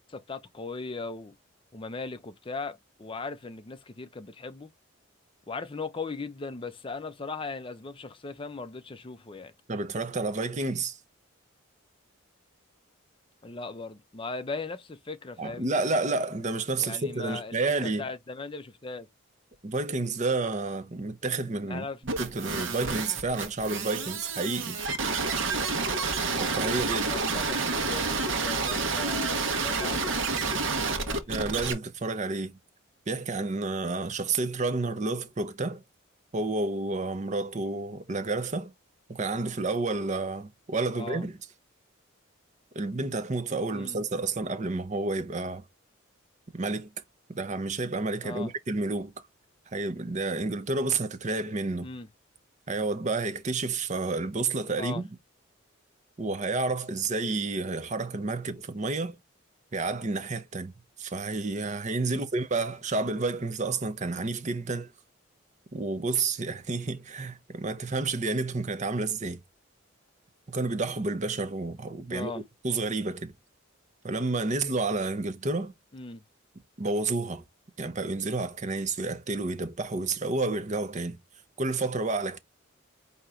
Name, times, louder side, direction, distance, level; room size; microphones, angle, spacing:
voice 1, 0.0-1.4 1.7-4.7 5.5-9.5 13.4-15.8 16.8-19.1 21.6-22.0 27.1-31.3 40.9-41.2 43.7-44.0 48.2-48.5 51.8-52.1 54.8-55.0 62.1-62.3 72.1-72.4 75.9-76.2, left 3 dB, 25° left, 0.5 m, -38 dB
voice 2, 9.7-11.0 15.4-18.0 19.6-24.8 26.4-27.2 31.3-32.6 33.1-35.8 36.3-38.7 39.1-41.4 42.7-45.6 46.5-46.9 47.3-49.1 49.7-51.9 52.7-55.1 56.2-59.2 59.7-60.7 61.0-64.9 65.7-69.4 70.5-73.3 74.0-75.7 76.8-77.4 77.8-81.2 81.6-82.4, right 3 dB, 35° right, 0.7 m, -30 dB
sound 1, 22.1-31.7, right 4 dB, 65° right, 1.2 m, -29 dB
4.5 x 2.8 x 3.7 m
head